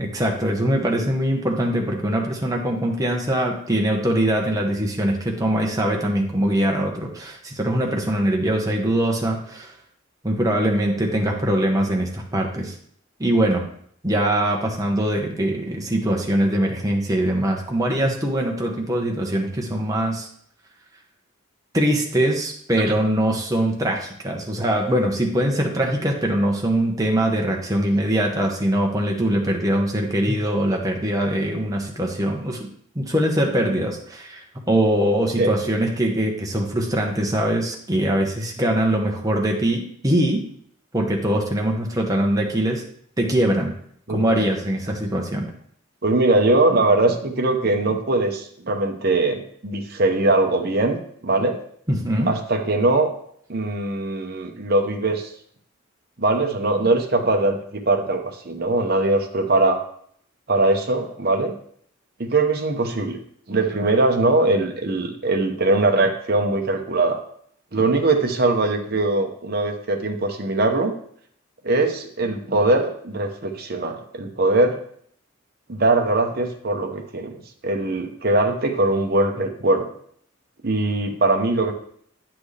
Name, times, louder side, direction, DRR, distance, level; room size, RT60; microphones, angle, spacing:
voice 1, 0.0-9.7 10.2-12.7 13.2-13.7 14.0-20.3 21.7-32.7 32.9-40.4 40.9-42.8 43.2-43.7 44.1-45.5 51.9-52.3, right 1 dB, 15° right, 0 dB, 1.0 m, -22 dB
voice 2, 44.1-44.4 46.0-51.6 52.2-53.1 53.5-55.3 56.2-59.8 60.5-61.5 62.2-63.2 63.5-67.2 67.7-70.9 71.6-74.8 75.7-77.4 77.6-79.9 80.6-81.7, right 2 dB, 50° right, 4 dB, 0.9 m, -21 dB
9.3 x 6.1 x 3.3 m, 0.64 s
head